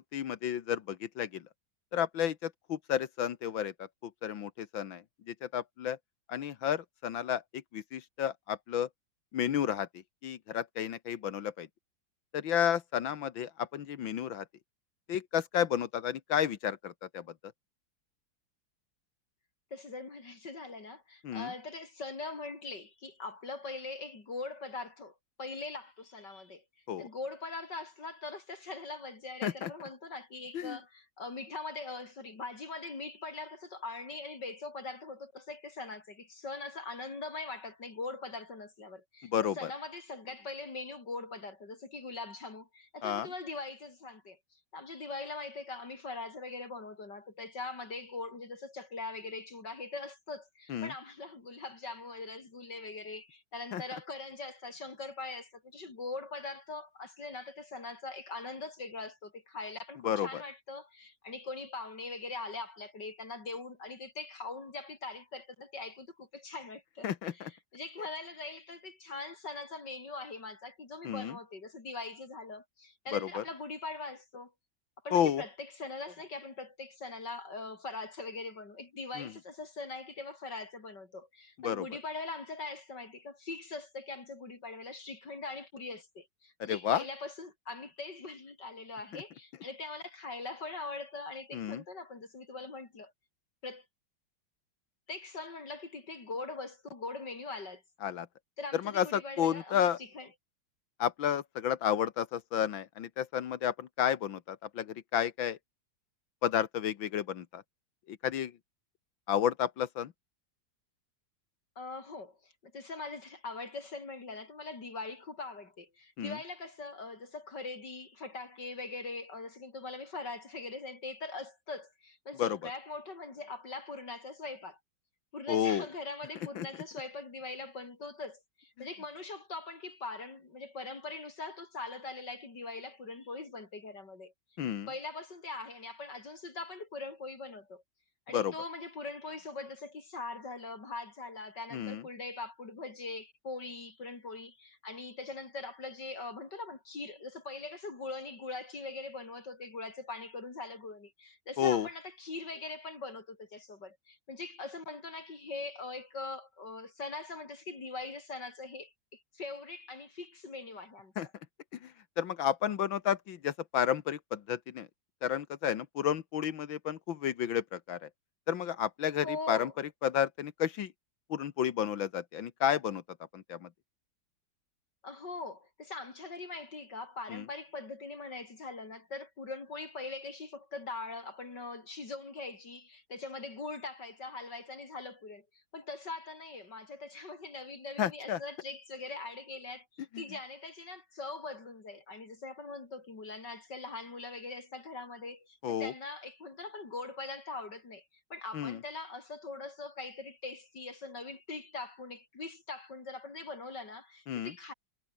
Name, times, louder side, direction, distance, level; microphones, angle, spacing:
voice 1, 0.0-1.4 1.9-6.0 6.3-8.9 9.3-9.9 10.2-11.7 12.3-14.5 15.1-17.3 21.2-21.5 26.9-27.1 29.4-29.7 30.5-30.8 39.2-39.7 43.0-43.3 50.7-50.9 53.7-53.8 60.0-60.4 67.0-67.5 71.0-71.3 73.1-73.4 75.1-75.4 79.2-79.3 81.6-81.9 86.6-87.0 89.1-89.2 91.5-91.8 98.0-98.3 98.7-100.0 101.0-105.6 106.4-107.6 108.1-108.5 109.3-110.1 116.2-116.4 122.4-122.6 125.5-125.9 126.6-126.7 128.8-128.9 134.6-134.9 138.3-138.5 141.7-142.0 151.6-151.9 161.2-161.3 161.8-164.9 165.2-168.1 168.5-170.9 171.3-173.0 173.3-173.7 177.3-177.5 188.0-188.4 190.1-190.2 195.6-195.9 198.5-198.8 204.3-204.5, left 10 dB, 85° left, 2.0 m, -31 dB
voice 2, 19.7-26.6 27.0-44.4 44.7-74.5 75.0-93.1 93.6-93.9 95.1-97.8 98.6-100.3 111.8-124.8 125.3-134.3 134.9-137.8 138.3-161.1 169.2-169.7 175.0-185.4 185.7-198.0 198.3-204.7, left 3 dB, 60° left, 4.4 m, -42 dB
omnidirectional pair, 2.1 m